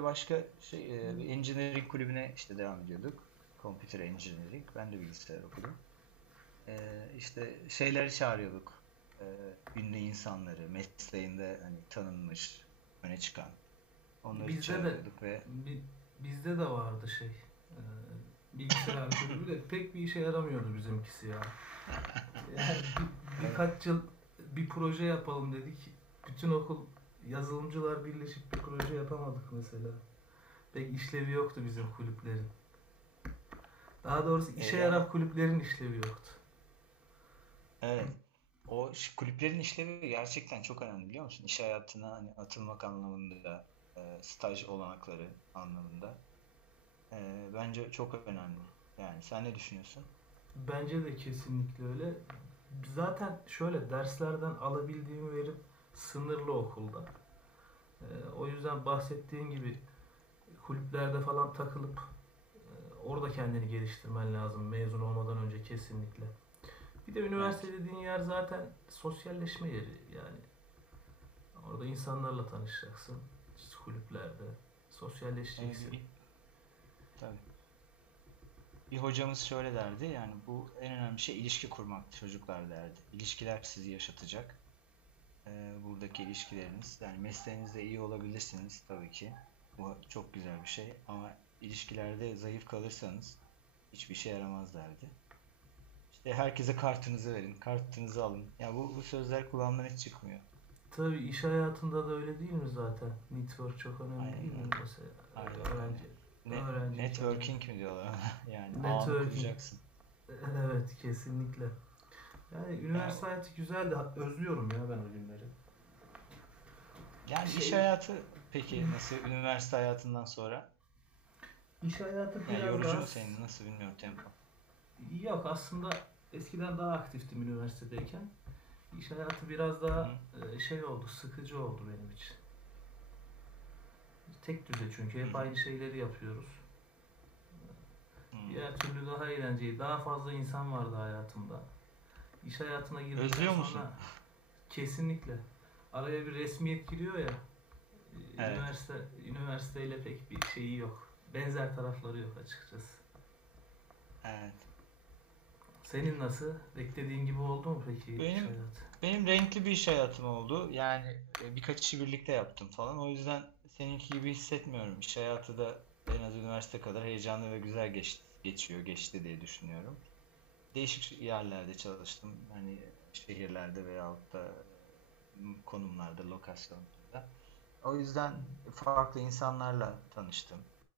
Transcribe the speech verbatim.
başka şey, e, bir engineering kulübüne işte devam ediyorduk. Computer engineering. Ben de bilgisayar okudum. E, işte şeyleri çağırıyorduk. E, ünlü insanları, mesleğinde hani tanınmış, öne çıkan. Onları bizde çağırıyorduk de, ve bi, bizde de vardı şey. E, bilgisayar kulübü de pek bir işe yaramıyordu bizimkisi ya. Yani bir, birkaç yıl bir proje yapalım dedik. Bütün okul yazılımcılar birleşip bir proje yapamadık mesela. Pek işlevi yoktu bizim kulüplerin. Daha doğrusu işe evet. yarar kulüplerin işlevi yoktu. Evet. O kulüplerin işlevi gerçekten çok önemli, biliyor musun? İş hayatına hani atılmak anlamında, e, staj olanakları anlamında. E, bence çok önemli. Yani sen ne düşünüyorsun? Bence de kesinlikle öyle. Zaten şöyle, derslerden alabildiğim verim sınırlı okulda. Ee, o yüzden bahsettiğin gibi kulüplerde falan takılıp e, orada kendini geliştirmen lazım mezun olmadan önce kesinlikle. Bir de üniversite evet. dediğin yer zaten sosyalleşme yeri yani. Orada insanlarla tanışacaksın. Kulüplerde sosyalleşeceksin. Evet. Tabii. Bir hocamız şöyle derdi, yani bu en önemli şey ilişki kurmak çocuklar derdi. İlişkiler sizi yaşatacak. Ee, buradaki ilişkileriniz, yani mesleğinizde iyi olabilirsiniz tabii ki. Bu çok güzel bir şey ama ilişkilerde zayıf kalırsanız hiçbir şey yaramaz derdi. İşte herkese kartınızı verin, kartınızı alın. Ya bu, bu sözler kulağımdan hiç çıkmıyor. Tabii iş hayatında da öyle değil mi zaten? Network çok önemli. Aynen. Değil mi mesela? Aynen. Öğrenci. Ne, networking mi diyorlar? Yani networking. Evet, kesinlikle. Yani üniversite hayatı güzeldi. Özlüyorum ya ben o günleri. Yani şey, iş hayatı peki nasıl üniversite hayatından sonra? İş hayatı biraz yani yorucu mu senin? Nasıl bilmiyorum tempo? Yok, aslında eskiden daha aktiftim üniversitedeyken. İş hayatı biraz daha Hı. şey oldu, sıkıcı oldu benim için. Tek düze çünkü hep Hı. aynı şeyleri yapıyoruz. Hı. Diğer türlü daha eğlenceli, daha fazla insan vardı hayatımda. İş hayatına girdikten Özlüyor musun? Sonra kesinlikle. Araya bir resmiyet giriyor ya. Evet. Üniversite üniversiteyle pek bir şeyi yok. Benzer tarafları yok açıkçası. Evet. Senin nasıl? Beklediğin gibi oldu mu peki benim, iş hayatı? Benim renkli bir iş hayatım oldu. Yani birkaç işi birlikte yaptım falan. O yüzden seninki gibi hissetmiyorum. İş hayatı da en az üniversite kadar heyecanlı ve güzel geç, geçiyor, geçti diye düşünüyorum. Değişik yerlerde çalıştım. Hani şehirlerde veyahut da konumlarda, lokasyonlarda. O yüzden farklı insanlarla tanıştım.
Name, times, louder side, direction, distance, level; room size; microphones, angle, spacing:
voice 1, 0.0-3.3 3.6-5.8 6.6-8.8 9.2-12.6 13.0-13.6 14.2-15.5 18.7-19.5 21.9-23.0 23.4-23.6 34.6-35.1 37.8-38.2 38.7-43.6 44.0-46.2 47.1-48.7 49.0-50.1 67.4-67.5 75.6-76.1 77.2-77.5 78.9-84.6 85.5-89.5 89.8-93.4 93.9-95.1 96.2-100.5 104.2-104.7 105.3-106.0 106.4-109.8 112.9-113.2 117.2-120.7 122.5-124.3 130.0-130.2 135.2-135.5 138.3-138.7 143.1-144.2 148.4-148.7 154.2-154.6 158.2-158.6 159.0-168.2 168.4-170.0 170.7-174.9 175.3-177.3 177.8-180.7, right 14 dB, 75° right, 0.7 m, -39 dB
voice 2, 14.3-15.0 15.5-15.9 16.2-17.3 17.8-18.2 18.5-22.0 22.4-24.1 24.5-25.7 26.4-26.8 27.2-30.0 30.7-32.5 34.0-36.3 38.0-38.1 50.5-52.2 52.7-55.6 56.0-57.1 58.0-59.7 60.6-62.1 62.7-66.3 66.6-66.7 67.1-70.4 71.6-73.2 73.7-74.5 75.0-75.8 100.9-105.1 105.4-106.1 106.5-107.5 108.7-109.5 110.3-111.7 112.1-115.5 116.9-117.1 117.4-117.8 118.7-119.3 121.8-123.2 124.0-124.2 125.0-126.0 126.3-128.3 128.9-132.3 134.4-136.4 138.5-141.6 142.4-143.9 144.7-145.4 145.9-147.4 148.1-151.0 151.3-152.8 155.9-158.7 178.3-178.4, right 1 dB, 10° right, 1.7 m, -38 dB
9.7 x 7.9 x 2.7 m
supercardioid pair, 155°, 13 cm